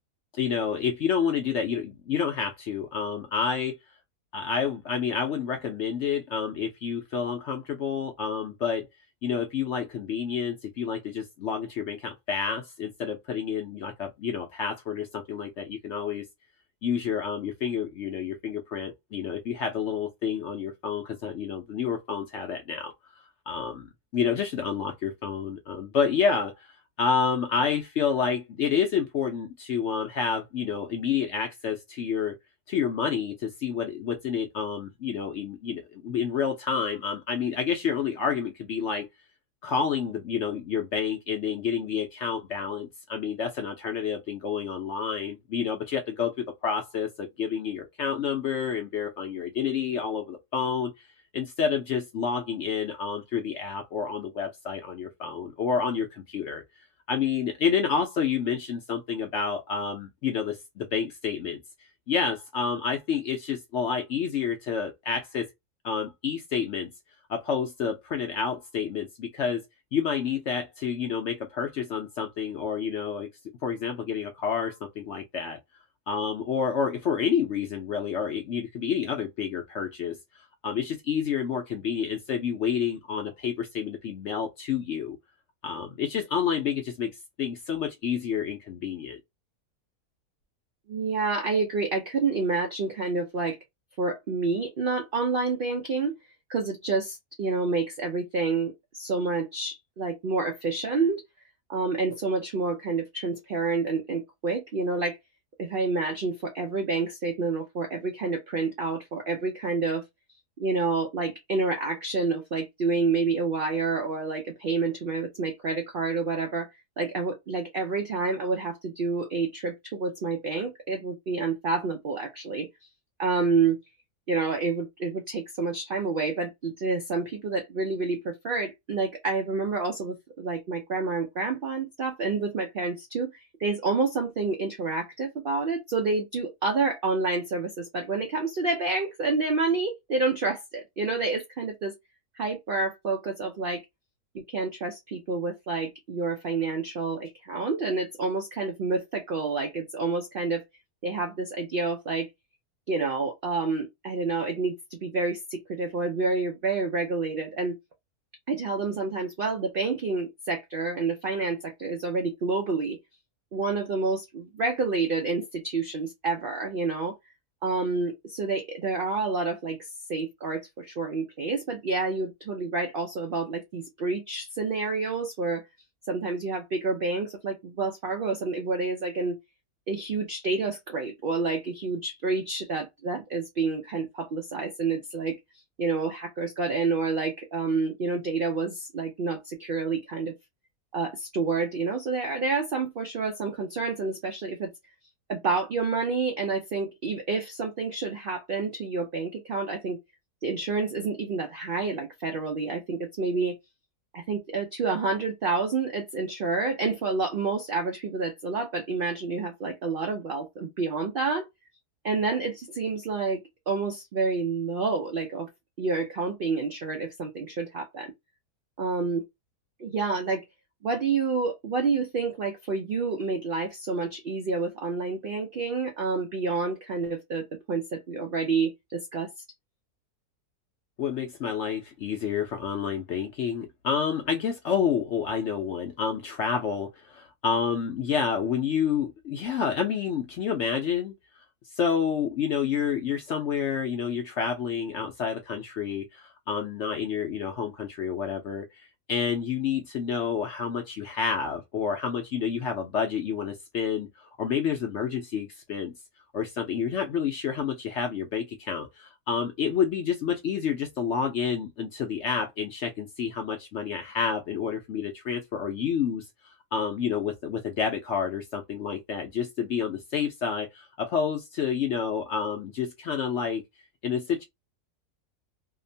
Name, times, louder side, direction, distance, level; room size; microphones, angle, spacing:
voice 1, 0.4-3.7 4.3-8.9 9.2-16.2 16.8-22.9 23.5-26.7 27.0-32.4 32.7-39.1 39.6-50.9 51.3-56.6 57.1-61.6 62.1-65.5 65.8-66.9 67.3-69.6 69.9-73.3 73.6-75.6 76.1-85.2 85.6-87.1 87.4-89.2 231.0-241.1 241.7-255.9 256.3-273.6 274.0-274.4, left 7 dB, 65° left, 0.7 m, -29 dB
voice 2, 90.9-93.6 94.0-96.1 96.5-101.2 101.7-105.2 105.6-110.0 110.6-116.7 117.0-122.7 123.2-123.8 124.3-141.9 142.3-143.8 144.3-150.6 151.0-152.3 152.9-157.8 158.5-163.0 163.5-167.2 167.6-175.6 176.1-179.4 179.9-185.4 185.8-190.3 190.9-194.7 195.3-200.0 200.4-203.6 204.1-211.5 212.0-215.5 215.8-218.1 218.8-219.2 219.8-220.4 220.8-229.3, right 4 dB, 85° right, 0.4 m, -28 dB
2.8 x 2.1 x 2.6 m
omnidirectional pair, 1.7 m